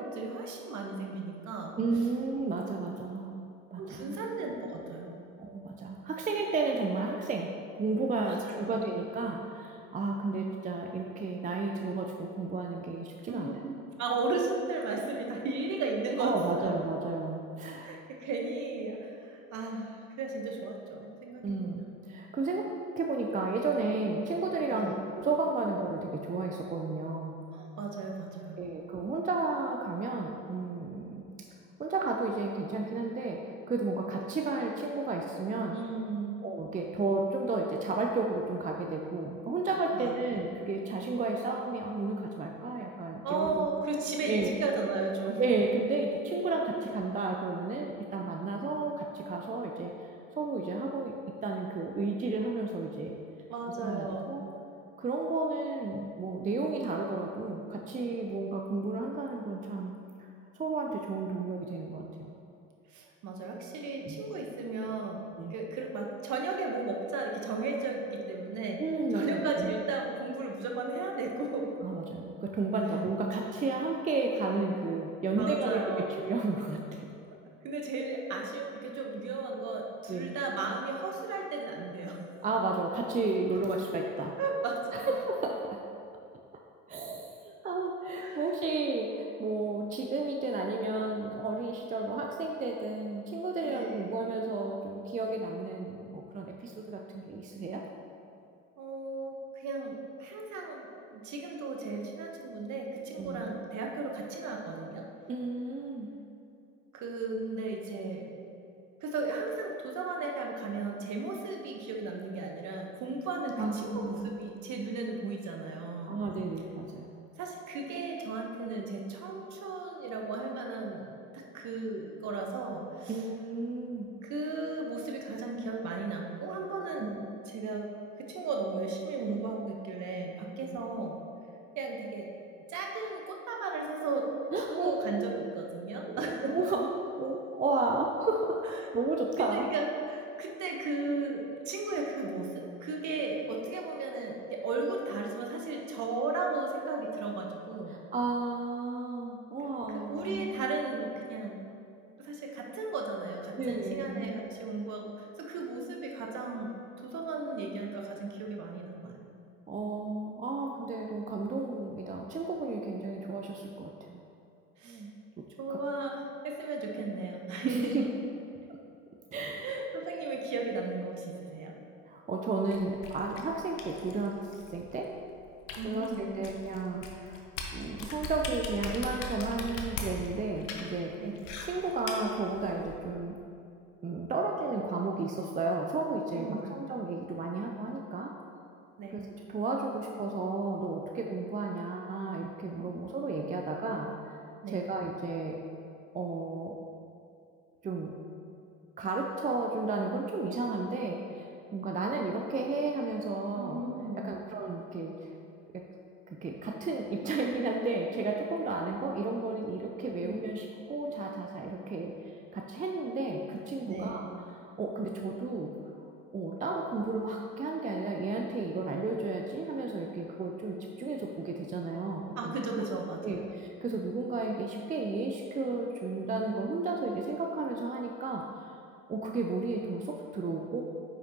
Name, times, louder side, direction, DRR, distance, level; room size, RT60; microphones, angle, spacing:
voice 1, 0.0-1.8 3.8-5.2 8.2-8.7 13.3-16.7 17.8-21.9 24.7-25.0 27.5-28.6 35.7-36.4 39.9-40.4 43.2-45.4 53.5-54.4 62.9-68.8 69.1-71.7 75.3-76.1 77.6-82.3 84.4-85.1 88.2-88.5 93.6-94.2 98.8-105.1 106.9-108.3 109.0-116.2 117.4-123.2 124.2-127.1 127.5-127.9 128.2-131.2 131.8-132.3 132.7-134.3 134.7-136.5 138.6-138.9 139.4-148.0 149.6-151.6 152.2-159.3 164.8-165.0 165.6-168.1 169.6-171.7 175.8-176.3 181.2-181.4 186.3-186.7 189.0-189.2 192.7-192.8 194.6-194.8 203.5-204.3 208.6-208.7 210.2-210.4 213.8-214.1 222.4-223.5, right 3 dB, 45° right, 2 dB, 1.2 m, -35 dB
voice 2, 1.8-3.4 3.7-4.2 5.4-7.5 7.7-13.6 16.2-18.0 21.4-22.7 23.0-27.4 28.6-31.2 31.8-33.4 33.7-35.8 36.4-43.6 44.2-44.5 45.4-49.9 50.3-51.1 51.4-53.1 53.8-54.4 55.0-59.9 60.6-62.3 64.0-64.2 65.4-65.6 68.8-69.7 71.8-77.1 80.1-80.3 82.4-84.4 84.9-85.8 86.9-97.8 103.2-103.5 105.3-106.1 113.6-114.3 116.1-117.1 123.1-124.1 127.0-127.2 130.7-130.8 134.5-135.5 136.1-136.9 137.2-139.6 147.9-150.6 153.5-154.3 159.7-164.2 164.8-165.4 165.7-165.8 167.6-168.0 168.7-168.8 169.3-169.8 172.1-175.1 175.8-177.4 177.7-181.1 181.6-183.4 184.0-188.3 189.1-194.1 194.7-195.6 196.1-196.7 197.8-198.1 199.0-203.8 204.2-205.3 205.7-205.8 206.3-214.3 214.5-215.7 216.3-222.5 223.2-228.7 229.1-230.8, right 3 dB, 20° right, 2 dB, 0.5 m, -33 dB
sound 1, 172.7-183.0, left 3 dB, 65° left, 1.0 m, -41 dB
9.1 x 5.4 x 2.9 m, 2.5 s
figure-of-eight pair, 60°, 40 cm